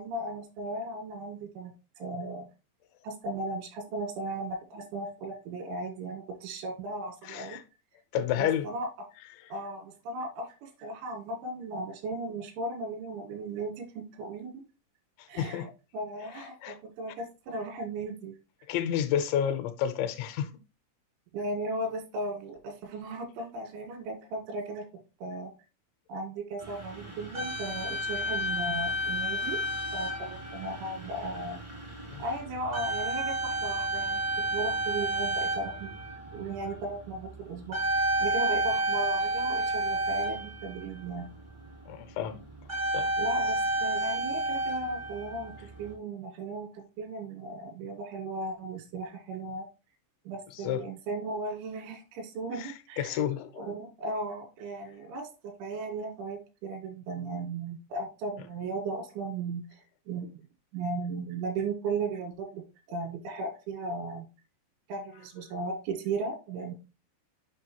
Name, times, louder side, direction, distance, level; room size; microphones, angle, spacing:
voice 1, 0.0-2.5 3.0-7.6 8.4-8.9 9.5-14.6 15.3-15.7 15.9-18.4 21.3-24.9 25.2-25.5 26.1-29.6 29.9-31.6 32.2-34.2 34.5-35.9 36.3-41.3 43.2-49.7 50.3-53.2 53.6-60.4 60.7-64.3 64.9-66.7, right 2 dB, 85° right, 4.1 m, -36 dB
voice 2, 7.3-7.6 8.1-8.6 15.4-15.7 16.6-16.8 18.7-20.5 32.1-32.2 41.9-42.4 42.9-43.1 50.6-50.8 52.6-53.7, left 9 dB, 80° left, 3.1 m, -30 dB
sound 1, 26.6-41.1 42.6-45.9, right 1 dB, 45° right, 0.3 m, -31 dB
8.0 x 5.5 x 2.9 m
omnidirectional pair, 5.3 m